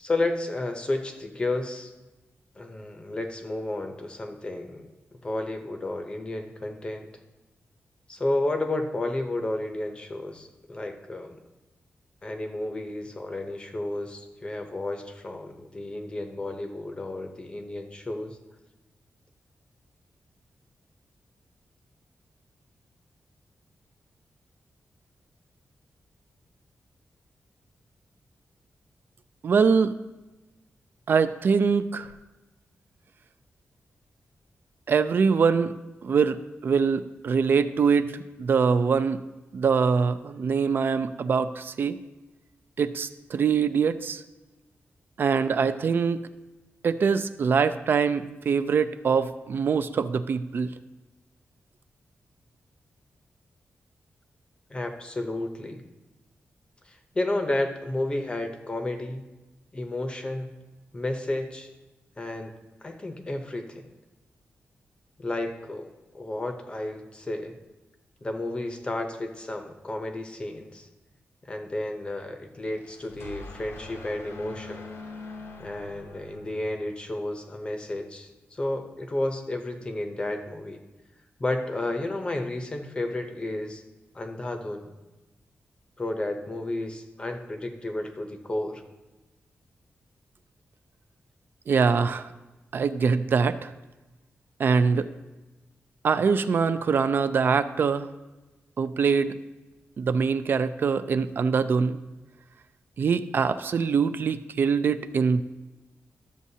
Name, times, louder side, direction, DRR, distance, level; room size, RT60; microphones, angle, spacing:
voice 1, 0.0-1.9 2.6-7.1 8.1-11.4 12.2-18.4 54.7-55.8 56.9-59.3 59.7-60.5 60.9-61.7 62.2-62.5 62.8-63.9 65.2-65.9 66.1-67.6 68.2-70.9 71.4-75.0 75.6-80.8 81.4-83.8 84.1-84.9 86.0-88.8, left 2 dB, 25° left, 5 dB, 0.6 m, -32 dB
voice 2, 29.4-30.0 31.1-32.1 34.9-35.7 36.0-39.2 39.5-42.0 42.8-44.2 45.2-46.2 46.8-50.8 91.7-92.3 92.7-93.6 94.6-95.1 96.0-98.1 98.8-99.4 100.0-102.0 103.0-105.4, right 5 dB, 50° right, 12 dB, 0.3 m, -23 dB
sound 1, 72.5-77.1, left 3 dB, 80° left, 0.8 m, -44 dB
12.5 x 7.2 x 2.7 m, 1.1 s
wide cardioid pair, 170°, 4 cm